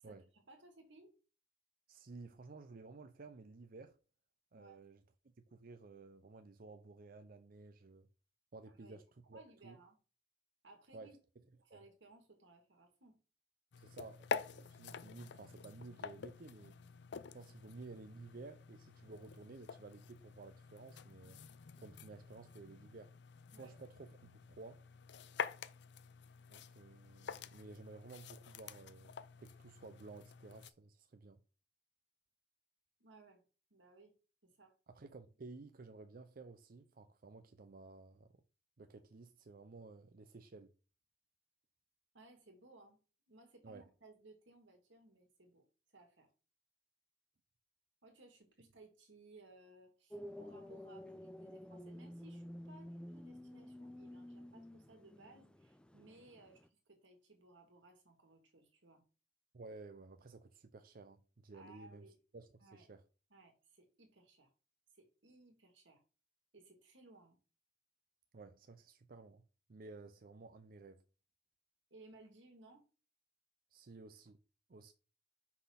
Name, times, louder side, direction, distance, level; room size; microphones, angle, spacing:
voice 1, 0.0-1.2 4.5-4.8 8.6-9.0 9.3-10.0 10.6-11.2 11.6-13.2 23.5-23.8 33.0-33.4 33.7-34.1 34.4-34.7 42.1-43.0 43.3-45.6 45.9-46.3 48.0-56.6 56.9-59.0 61.5-62.2 62.6-62.9 63.3-64.5 64.9-66.0 66.5-67.4 71.9-72.8, right 2 dB, 90° right, 2.1 m, -61 dB
voice 2, 1.9-4.0 4.5-5.0 5.5-8.1 8.5-9.0 9.3-9.8 10.9-11.2 11.7-11.8 13.8-16.8 17.3-21.4 21.8-23.1 23.6-24.8 26.5-29.1 29.4-31.4 34.9-38.3 38.8-40.7 43.6-43.8 59.5-62.0 62.3-63.0 68.3-69.4 69.7-71.0 73.7-74.4 74.7-74.9, right 3 dB, 50° right, 0.5 m, -54 dB
sound 1, 13.7-30.7, left 6 dB, 65° left, 0.5 m, -48 dB
sound 2, 50.1-56.7, equal, 5° left, 0.4 m, -51 dB
5.7 x 4.1 x 5.7 m
head